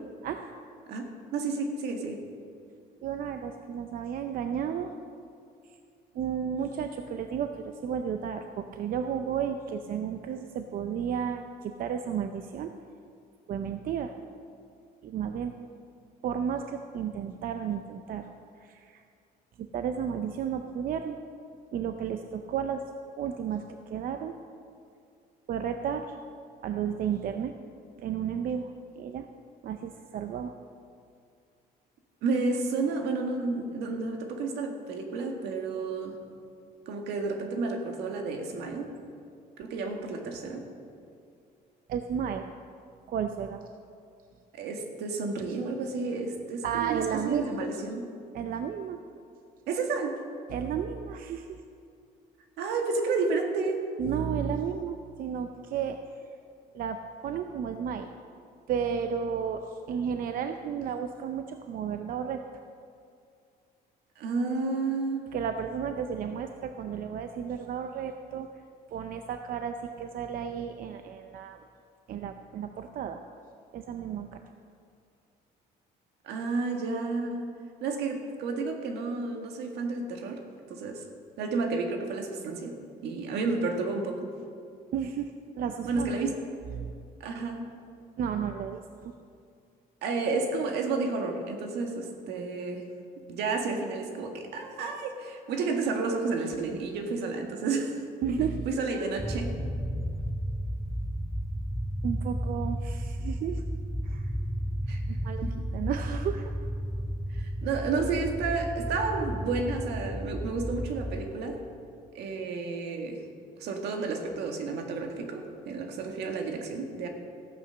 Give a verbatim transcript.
Ah? Ah, masih sih, sí, sí. Y uno de los que las había engañado, un muchacho que les digo que les iba a ayudar, porque ella jugó y que según que se podía quitar esa maldición, fue mentira. Y más bien, por más que intentaron intentar quitar esa maldición, no pudieron. Y lo que les tocó a las últimas que quedaron fue retar a los de internet en un en vivo. Y ella así se salvó. Me suena, bueno, no, no, no, tampoco he visto la película, pero como que de repente me recordó la de Smile. Creo que ya voy por la tercera. Smile, ¿cuál será? Este, sonríe o algo así. Este, es ah, es la misma. Es la misma. ¿Es esa? Es la misma. Ay, pensé que era diferente. No, es la misma, sino que la ponen como Smile, pero en general la buscan mucho como verdad o reto. Ah. Que la persona que se le muestra cuando le va a decir verdad o reto pone esa cara así que sale ahí en, en, la, en, la, en la portada, esa misma cara. Ah, ya. No, es que, como te digo, que no, no soy fan del terror, entonces la última que vi creo que fue La Sustancia y a mí me perturbó un poco. La Sustancia. Bueno, es que la he visto. Ajá. No, no la he visto. Eh, es como, es body horror, entonces, este, ya hacia el final es como que, ay, mucha gente cerró los ojos en el screen y yo fui sola, entonces, fui sola y de noche. Un poco maluquita, ¿no? No, no sé, está, está buena, o sea, me, me gustó mucho la película, eh, sobre todo del aspecto cinematográfico, en lo que se refiere a la dirección de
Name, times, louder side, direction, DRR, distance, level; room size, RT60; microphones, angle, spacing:
voice 1, 0.9-2.2 32.2-36.2 36.9-38.9 39.6-40.7 44.5-48.1 49.7-50.2 52.6-53.9 64.2-65.3 76.2-77.5 77.8-80.4 80.7-81.0 81.4-82.8 83.0-84.3 85.8-86.4 87.2-87.6 90.0-92.9 93.3-99.6 104.9-105.0 105.4-105.5 107.3-111.6 112.1-113.2 113.6-117.1, right 4 dB, 80° right, 3 dB, 1.8 m, -31 dB
voice 2, 3.0-4.9 6.1-12.8 13.5-14.1 15.0-15.5 16.2-18.3 18.6-19.0 19.6-21.2 21.7-22.8 23.2-24.3 25.5-26.2 26.6-27.5 28.0-29.3 29.6-30.5 41.9-42.4 43.1-43.7 46.6-47.7 48.3-49.0 50.5-51.6 54.0-56.0 56.7-57.0 57.2-58.1 58.7-62.4 65.3-68.5 68.9-71.6 72.1-73.2 73.7-74.4 84.9-85.3 85.6-86.2 86.8-86.9 88.2-89.1 98.2-98.5 102.0-103.7 104.0-104.3 105.1-105.4 105.7-106.5, right 8 dB, 55° right, 7 dB, 0.6 m, -33 dB
sound 1, 99.2-111.2, equal, ahead, 0.5 m, -33 dB
14.5 x 8.4 x 6.3 m, 2.4 s
cardioid pair, 110°, 17 cm